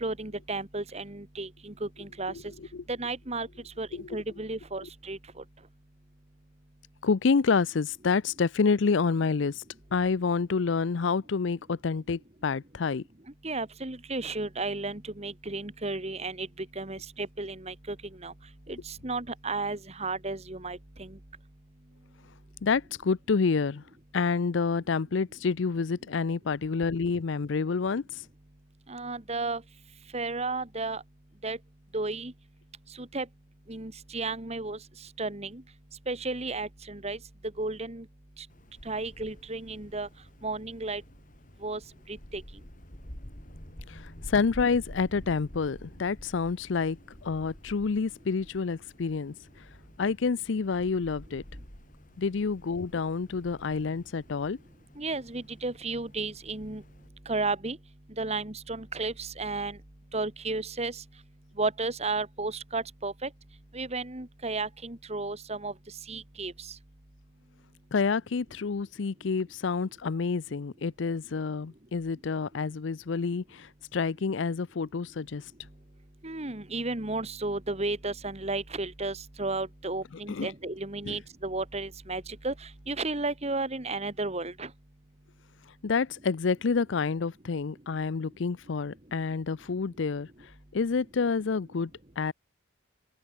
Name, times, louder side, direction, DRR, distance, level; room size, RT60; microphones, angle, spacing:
voice 1, 0.0-2.3 2.9-3.5 3.8-5.2 13.4-16.5 16.8-18.0 18.2-18.3 18.7-21.1 28.9-29.6 30.1-31.0 31.4-31.6 31.9-32.3 33.0-33.3 33.7-34.8 35.2-35.6 36.1-37.2 37.6-38.1 38.9-40.1 40.4-41.0 41.6-41.8 42.3-42.4 55.0-56.8 57.3-57.8 58.2-59.8 60.1-61.0 61.6-63.3 63.7-65.7 66.1-66.5 76.2-82.5 82.9-84.7, right 3 dB, 30° right, 1.8 m, -33 dB
voice 2, 2.3-2.8 3.9-4.1 7.0-9.6 9.9-13.0 22.6-23.8 24.1-28.2 43.9-49.3 50.0-51.4 52.2-54.6 67.9-75.5 80.3-80.5 81.0-81.2 85.8-91.9 92.2-92.3, left 5 dB, 65° left, 0.5 m, -28 dB
Wind, 38.5-57.1, equal, 40° left, 6.3 m, -49 dB
open air
head